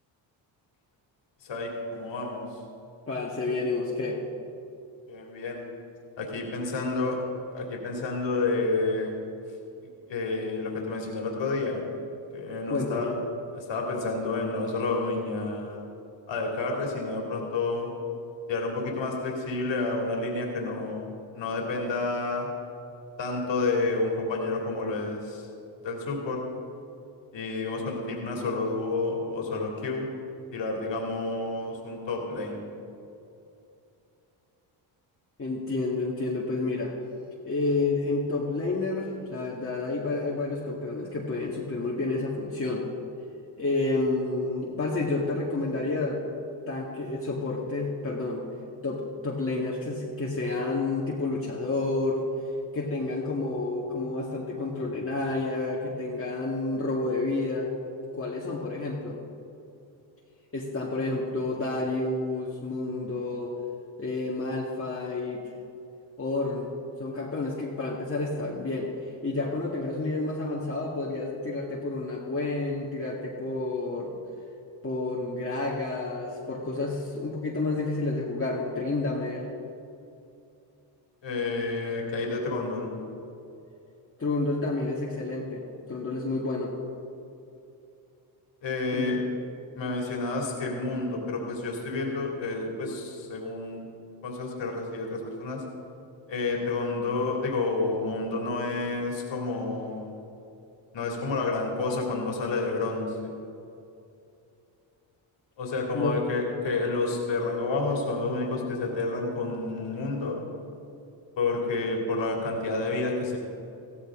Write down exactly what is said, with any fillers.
Sai, ¿cómo vamos? Parce, bien, ¿y vos qué? Bien, bien. Aquí pensando, aquí pensando de eh, lo que te mencioné el otro día. Que no estaba, Cuéntame. estaba pensando en no solo irme a, a de carne, sino de pronto llegar un poquito más flexible a una línea que no, no dependa tanto de un compañero como lo es del support. Y digamos cuando tiene una solo dúo o solo queue, tirar digamos un top lane. Entiendo, entiendo. Pues mira, eh, en top laner, la verdad, hay, va- hay varios campeones que pueden suplir muy bien esa función. Em, parce, yo te recomendaría tanque, soporte, perdón, top, top laners que, se- que sean tipo luchador, que tengan como, como bastante control en área, que tengan robo de vida. ¿Cuáles son, por ejemplo? Están, por ejemplo, Darius, Mundo, eh, Malphite, Ornn. Son campeones que para empezar están bien. Y ya cuando tengas un nivel más avanzado, podrías tirarte por una Gwen, tirarte por, por un Gragas, por cosas un poquito más difíciles de jugar, un Tryndamere. Eh, que hay de Trundle. Trundle también es excelente. Trundle es muy bueno. Eh, Mm, Me mencionabas que mundo, pero pues yo estoy viendo, eh, pues según consejos que recibí de otras personas, eh, Trundle, digo, mundo no es como, no es como la gran cosa cuando uno sale de bronce. O sea, como de que, no, que los de rango bajo son los únicos que se aterran con mundo, porque por la cantidad de vida que se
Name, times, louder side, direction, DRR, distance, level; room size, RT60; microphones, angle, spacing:
voice 1, 1.4-2.5 5.1-5.6 6.2-7.2 7.5-9.1 10.1-11.8 12.3-13.1 13.5-15.8 16.3-17.9 18.5-21.0 21.3-22.5 23.2-25.5 25.8-26.4 27.3-30.1 30.5-32.6 81.2-82.9 88.6-89.2 89.7-93.8 94.2-95.6 96.3-100.1 100.9-103.3 105.6-110.4 111.4-113.4, left 3 dB, 60° left, 0 dB, 3.0 m, -30 dB
voice 2, 3.1-4.2 12.7-13.1 35.4-36.9 37.5-42.9 43.6-46.2 46.7-48.5 48.8-52.2 52.7-57.7 58.1-59.2 60.5-63.5 64.0-65.4 66.2-66.7 67.0-68.9 69.2-74.2 74.8-79.4 84.2-85.6 85.9-86.7 88.9-89.1 105.9-106.2, left 2 dB, 25° left, -4 dB, 2.0 m, -30 dB
15.5 x 15.0 x 3.8 m, 2.6 s
supercardioid pair, 70°, 50 cm